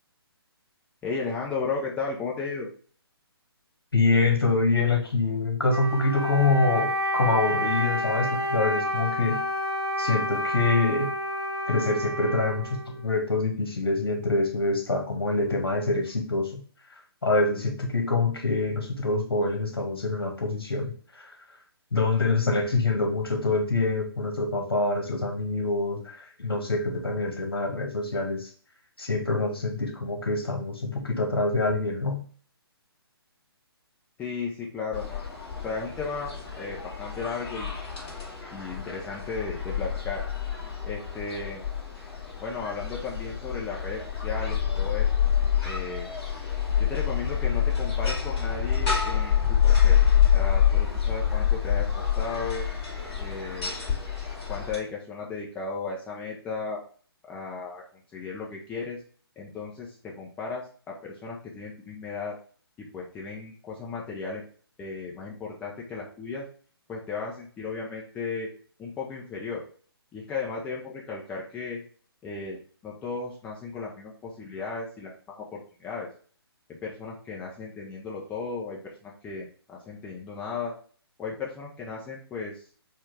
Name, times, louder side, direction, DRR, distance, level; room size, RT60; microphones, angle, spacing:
voice 1, 1.0-2.7 34.2-35.3 35.6-36.3 36.6-37.8 38.5-40.2 40.8-41.6 42.4-45.1 45.6-46.1 46.8-50.0 50.3-52.6 53.2-53.8 54.5-56.8 57.3-59.0 59.4-62.3 62.8-64.4 64.8-66.5 66.9-68.5 68.8-69.6 70.1-71.8 72.2-72.6 72.8-76.1 76.8-80.7 81.2-82.5, left 4 dB, 10° left, -3 dB, 0.6 m, -35 dB
voice 2, 3.9-9.4 10.0-11.1 11.7-16.6 17.2-20.9 21.2-21.3 21.9-28.5 29.0-32.2, left 3 dB, 65° left, 3 dB, 1.5 m, -25 dB
Wind instrument woodwind instrument, 5.7-13.2, left 1 dB, 80° right, 0.9 m, -29 dB
sound 1, 34.9-54.7, left 8 dB, 25° left, 2.0 m, -27 dB
4.3 x 2.5 x 4.6 m, 0.43 s
figure-of-eight pair, 135°, 13 cm